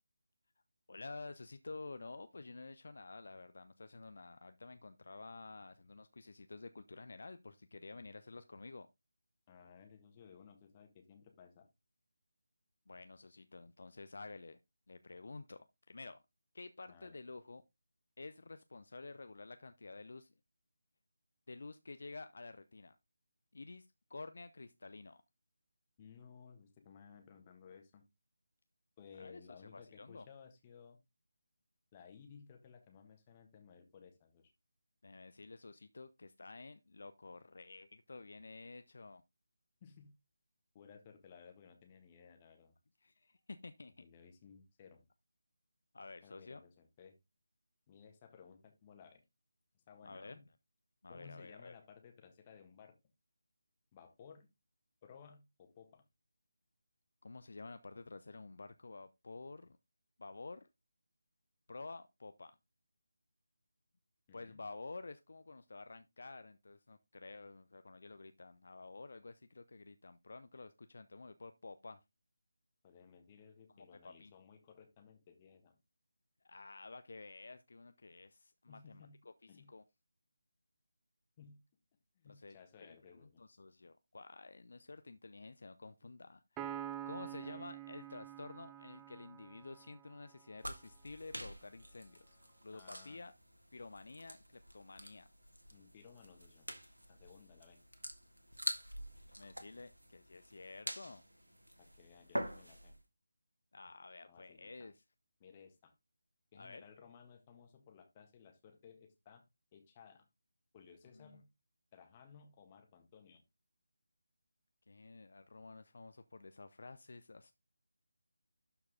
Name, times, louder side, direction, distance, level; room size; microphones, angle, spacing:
voice 1, 0.9-8.9 12.9-14.6 14.9-16.2 16.5-17.6 18.2-20.3 21.5-23.0 23.5-25.2 29.2-30.3 35.0-39.2 43.0-44.0 45.9-46.6 50.0-50.4 51.0-51.7 57.2-59.8 60.2-60.7 61.7-62.6 64.3-72.0 73.7-74.3 76.4-79.8 82.2-92.4 92.6-93.3 93.7-95.3 99.4-101.2 103.7-105.0 106.6-106.8 111.1-111.4 114.9-117.5, left 3 dB, 50° left, 0.5 m, -51 dB
voice 2, 9.5-11.7 16.9-17.2 26.0-28.0 29.0-31.0 31.9-34.5 39.8-40.1 40.7-42.7 44.0-45.1 46.2-47.2 47.9-49.2 49.9-50.4 51.1-53.0 53.9-54.5 55.0-56.0 64.3-64.6 72.8-75.8 78.7-79.2 79.5-79.7 81.4-81.6 82.1-83.4 87.4-87.7 92.7-93.3 95.7-96.7 97.1-97.8 101.8-103.0 104.3-104.9 105.4-105.9 106.5-109.4 109.7-110.3 110.7-111.5 111.9-113.4, left 6 dB, 20° left, 1.6 m, -59 dB
Piano, 86.6-90.2, right 11 dB, 10° right, 0.4 m, -46 dB
sound 1, 90.6-103.0, right 1 dB, 75° right, 1.8 m, -47 dB
12.0 x 4.7 x 3.5 m
figure-of-eight pair, 155°, 0 cm